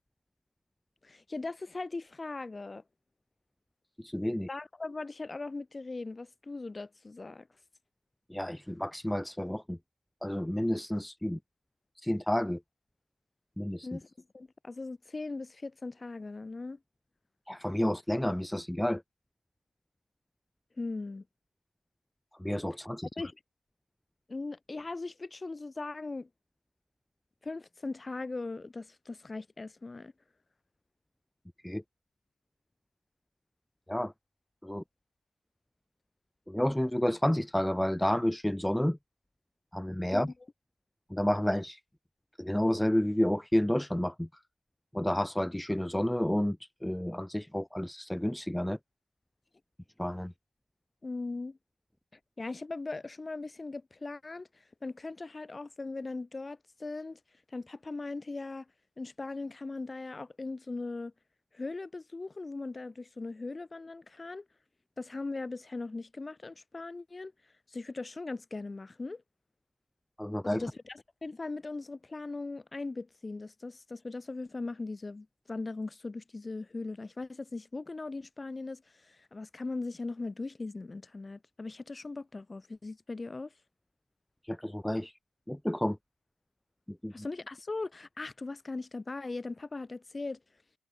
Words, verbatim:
Ja, das ist halt die Frage. Viel zu wenig. Darüber wollte ich halt auch noch mit dir reden, was du so dazu sagst. Ja, ich will maximal zwei Wochen. Also mindestens üb- zehn Tage. Mindestens. Mindestens zehn, also so zehn bis vierzehn Tage dann, ne? Ja, von mir aus länger, mir ist das egal. Hm. Von mir aus auch zwanzig Also Tage. ich, n- ja, also ich würde schon so sagen, fünfzehn Tage, das, das reicht erstmal. Okay. Ja. Also von mir aus sind sogar zwanzig Tage, weil da haben wir schön Sonne, haben wir Meer Mhm. und da machen wir eigentlich genau dasselbe, wie wir auch hier in Deutschland machen. Und da hast du halt die schöne Sonne und äh, an sich auch alles ist da günstiger, ne? In Spanien. Mhm. Ja, ich habe aber schon mal ein bisschen geplant. Man könnte halt auch, wenn wir dann dort sind, dann Papa meinte ja, in Spanien kann man da ja auch irgend so eine Höhle besuchen, wo man da durch so eine Höhle wandern kann. Das haben wir ja bisher noch nicht gemacht in Spanien. Also ich würde das schon ganz gerne machen. Also noch Also, geil. dass wir das auf jeden Fall mit unsere Planung einbeziehen, dass das, dass wir das auf jeden Fall machen, diese Wanderungstour durch diese Höhle da. Ich weiß jetzt nicht, wo genau die in Spanien ist, aber das kann man sich ja nochmal durchlesen im Internet. Aber ich hätte schon Bock darauf. Wie sieht es bei dir aus? Ich habe das noch gar nicht mitbekommen. Mit Hast du diesem- nicht? Ach so, ach, du warst gar nicht dabei. Ja, dein Papa hat erzählt.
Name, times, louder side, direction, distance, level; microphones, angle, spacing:
voice 1, 1.0-2.8 4.5-7.5 13.8-14.1 14.3-16.8 20.8-21.2 23.2-23.3 24.3-26.3 27.4-30.1 40.1-40.3 51.0-51.6 52.4-54.5 54.8-57.2 57.5-58.7 59.0-61.1 61.5-64.4 65.0-67.3 67.7-69.2 70.4-83.5 87.1-90.4, left 3 dB, 20° left, 3.4 m, -39 dB
voice 2, 4.0-4.6 8.3-9.8 10.2-11.4 12.0-12.6 13.6-14.0 17.5-19.0 22.4-23.1 31.6-31.8 33.9-34.1 34.6-34.8 36.5-39.0 39.7-40.3 41.1-41.8 42.4-44.3 44.9-48.8 50.0-50.3 70.2-70.7 84.4-85.2 85.5-86.0 86.9-87.3, left 1 dB, 5° left, 0.8 m, -30 dB
cardioid pair, 90°, 0 cm